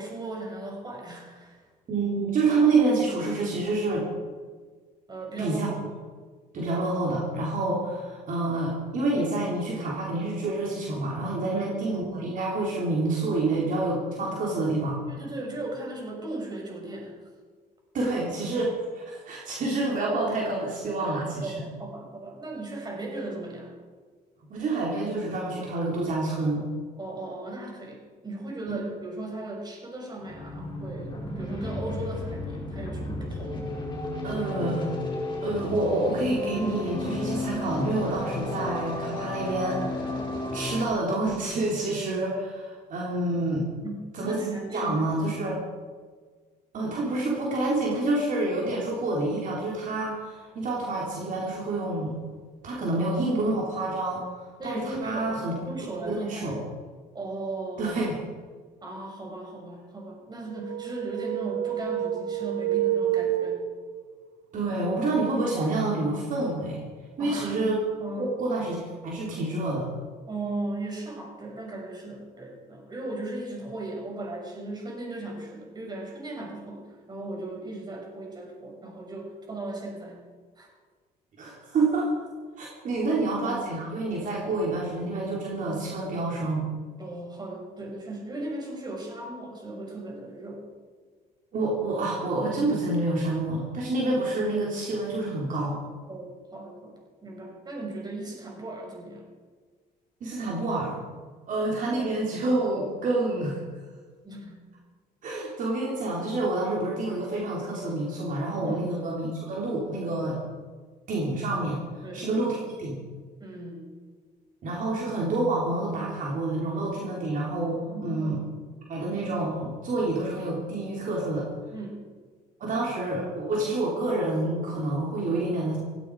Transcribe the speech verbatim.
说才能够坏。嗯，就是他们那边基础设施其实是呃，比较比较落后。对，比较落后的。然后，呃，因为你在你去卡帕你是去追热气球嘛，然后你在那边订的应该会是民宿一类比较有地方特色的地方。对对对，就有看那什么洞穴酒店。对，其实其实不要抱太高的希望啦，其实。哦，好吧好吧，那你去海边觉得怎么样？我去海边就是专门去挑一个度假村。哦哦哦，那还可以。你会觉得，比如说它的吃的上面啊，会，比如说跟欧洲的海比，它有什么不同？呃呃，我我可以给你就是一些参考，因为我当时在卡帕那边吃到的东西，其实，嗯，怎么不太干净吗？讲呢？就是，呃，它不是不干净，它就是有点出乎我的意料，就是它，你知道土耳其一般都是会用，它可能没有印度那么夸张，但是对，用手它很多用手来会用手，做饭。哦，对，啊，好吧好吧好吧，那是就是有点那种不干不净吃了没病的那种感觉。对，我不知道你会不会喜欢那样的旅游氛围，因为其啊，实过嗯。过段时间还是挺热的。哦，也是哈，对，那感觉是的，对，嗯因为我就是一直拖延，我本来其实春天就想去的，因为感觉春天还不错，然后我就一直在拖，一直在拖，然后就拖到了现在。你那你要抓紧啊，因为你再过一段时间那边就真的气温飙升。哦，好的，对，那确实，因为那边是不是有沙漠，所以会特别的热。我我啊，我还真不记得那边有沙漠了，但是那边不是那个气温就是很高。哦，好的，好的，明白。那你觉得伊斯坦布尔怎么样？伊斯坦布尔，呃，它那边就更怎么跟你讲？就是我当时不是订了一个非常有特色的民宿嘛，然后我们那个民宿的路那个顶上面对，是个露天的顶，嗯，然后是很多网红都打卡过的那种露天的顶，然后嗯，摆的那种座椅都是很有地域特色的。嗯，我当时我我其实我个人可能会有一点点的。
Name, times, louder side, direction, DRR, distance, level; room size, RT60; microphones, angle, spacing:
voice 1, 0.0-1.6 5.1-5.8 11.5-11.7 15.1-17.2 20.9-21.1 21.4-23.8 27.0-33.6 43.8-44.0 44.2-45.0 54.6-55.4 55.6-56.6 57.1-58.0 58.8-63.6 67.2-67.5 68.0-68.3 70.3-80.2 80.6-80.7 82.9-83.3 87.0-90.7 96.1-99.3 104.2-104.6 108.6-108.8 112.0-112.2 113.4-114.0 117.8-118.5 121.7-122.0, right 2 dB, 25° right, 0 dB, 6.5 m, -37 dB
voice 2, 1.9-4.1 5.4-5.7 6.5-15.0 17.9-21.5 24.5-26.7 34.2-34.9 35.4-40.1 40.5-43.6 44.1-44.4 44.7-45.6 46.7-52.2 52.6-55.6 56.1-56.6 57.8-58.2 64.5-66.8 67.2-67.8 68.2-69.9 81.4-82.1 82.6-86.6 91.5-95.8 100.2-101.2 101.5-103.6 105.2-110.4 111.1-111.8 112.1-113.0 114.6-118.4 118.9-121.5 122.6-125.8, right 2 dB, 50° right, -3 dB, 4.2 m, -28 dB
sound 1, 30.1-40.8, left 2 dB, 30° left, 4.8 m, -33 dB
sound 2, 60.5-64.1, right 11 dB, 90° right, 1.1 m, -28 dB
16.5 x 16.5 x 5.1 m, 1.5 s
cardioid pair, 110°, 17 cm